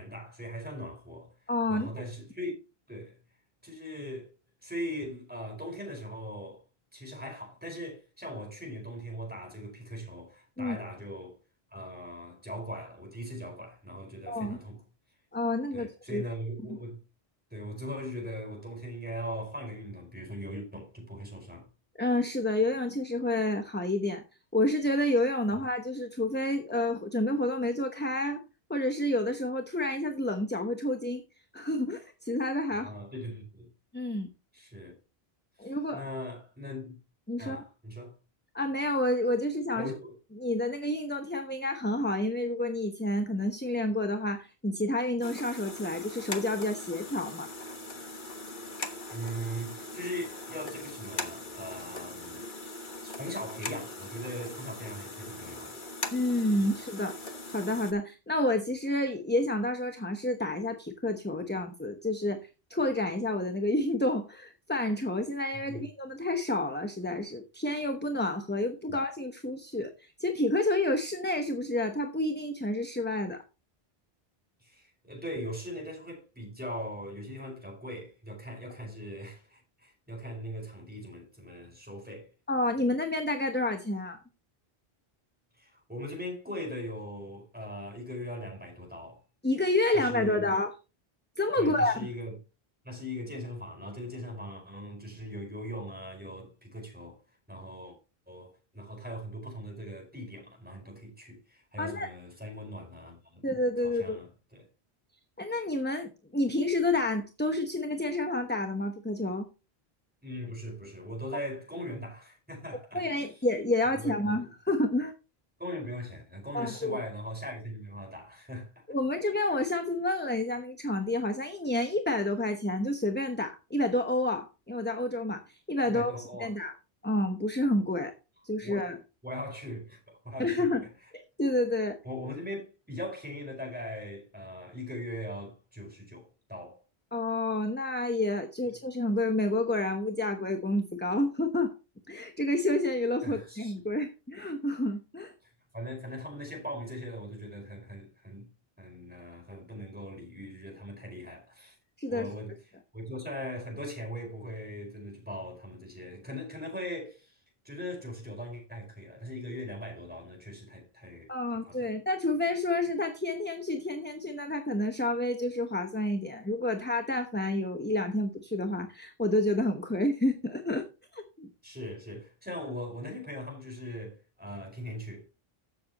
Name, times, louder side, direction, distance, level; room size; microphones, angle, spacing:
voice 1, 0.0-1.3 1.7-2.6 2.9-3.2 3.6-4.3 4.6-6.6 6.9-11.4 11.7-14.8 15.7-17.0 17.5-21.7 32.7-33.7 34.5-35.0 35.6-37.0 37.4-38.1 39.7-40.1 48.7-52.4 53.0-55.8 65.5-65.8 68.9-69.0 74.6-82.3 82.8-82.9 85.6-89.2 89.9-90.5 91.6-92.4 92.8-97.2 97.5-98.0 98.3-104.7 110.2-113.3 114.0-114.5 115.6-118.7 125.8-126.6 128.6-128.9 129.2-130.7 132.0-136.8 138.6-138.7 143.2-143.7 145.4-148.5 148.8-151.7 152.1-152.6 152.9-157.4 157.6-161.9 171.6-175.3, equal, 10° right, 4.9 m, -40 dB
voice 2, 1.5-1.9 10.6-10.8 14.3-14.6 15.3-16.2 22.0-24.2 24.5-28.4 28.7-31.2 31.5-32.9 33.9-34.3 35.6-36.0 37.3-37.6 38.5-39.9 40.4-47.5 56.1-57.1 57.5-62.4 62.7-73.4 82.5-84.2 89.4-90.7 91.4-91.9 101.8-102.1 103.4-104.2 105.4-109.4 112.9-115.1 116.5-117.0 118.9-125.4 125.7-126.1 126.4-126.7 127.0-128.1 128.4-129.0 130.4-130.8 131.1-132.0 137.1-141.7 142.1-145.3 152.0-152.3 161.3-170.9 171.1-171.5, left 1 dB, 10° left, 0.9 m, -29 dB
sound 1, 45.2-57.9, left 2 dB, 50° left, 1.5 m, -41 dB
14.0 x 7.6 x 3.0 m
omnidirectional pair, 1.0 m